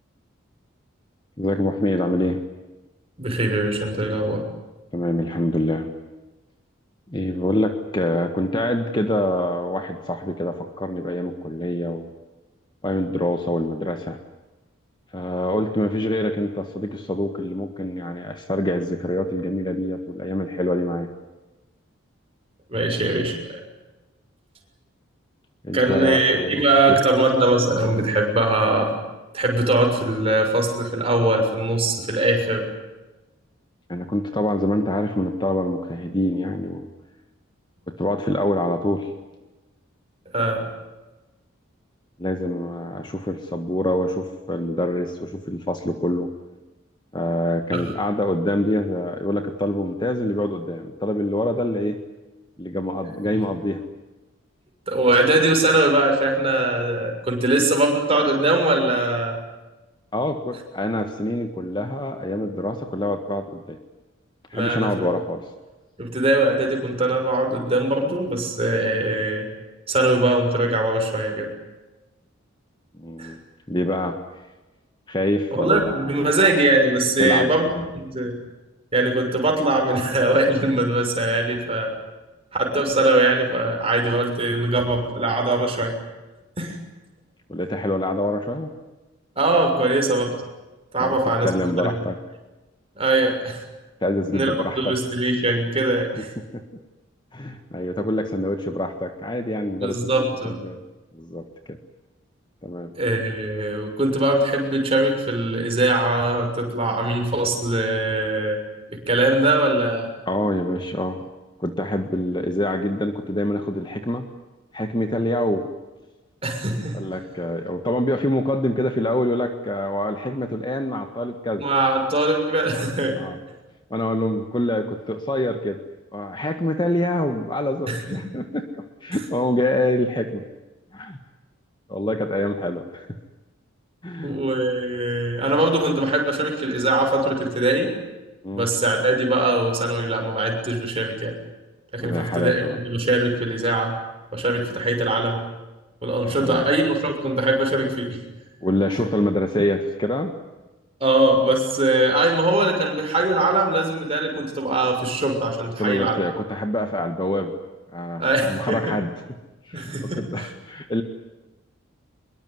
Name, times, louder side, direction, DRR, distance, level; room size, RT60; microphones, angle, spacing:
voice 1, 1.4-2.4 4.9-5.9 7.1-12.1 12.8-14.2 15.1-21.1 25.6-26.6 33.9-36.8 37.9-39.1 42.2-46.3 47.1-52.0 52.6-53.8 60.1-63.8 64.5-65.5 73.0-73.4 73.7-74.2 75.1-76.4 77.2-77.5 87.5-88.7 91.0-91.1 91.4-92.2 94.0-94.9 96.5-96.6 97.3-100.0 100.4-100.8 101.1-101.4 101.7-101.8 102.6-102.9 110.3-111.2 111.6-114.2 114.7-115.7 116.9-121.6 123.2-123.3 123.9-125.8 126.1-128.7 129.0-130.4 130.9-131.2 131.9-133.1 134.0-134.4 138.4-138.7 142.0-142.8 146.2-146.6 148.6-150.3 155.8-157.5 157.9-159.1 159.6-161.0, left 1 dB, 20° left, 6 dB, 1.6 m, -25 dB
voice 2, 3.2-4.5 22.7-23.6 25.7-29.0 29.3-32.6 40.3-40.7 47.7-47.9 54.9-59.4 64.5-65.1 66.0-69.5 69.9-71.5 73.2-73.3 75.5-78.4 78.9-81.9 82.5-85.9 86.6-86.8 89.4-90.4 90.9-91.5 91.8-92.0 93.0-93.6 94.3-96.3 99.8-100.6 103.0-108.6 108.9-110.1 116.4-117.0 121.6-123.2 127.9-128.2 134.2-137.9 138.5-141.3 141.9-144.0 144.3-145.4 146.0-148.2 151.0-156.2 158.2-159.0 159.7-160.5, right 2 dB, 30° right, 3 dB, 6.5 m, -21 dB
25.0 x 22.5 x 9.6 m, 1.1 s
head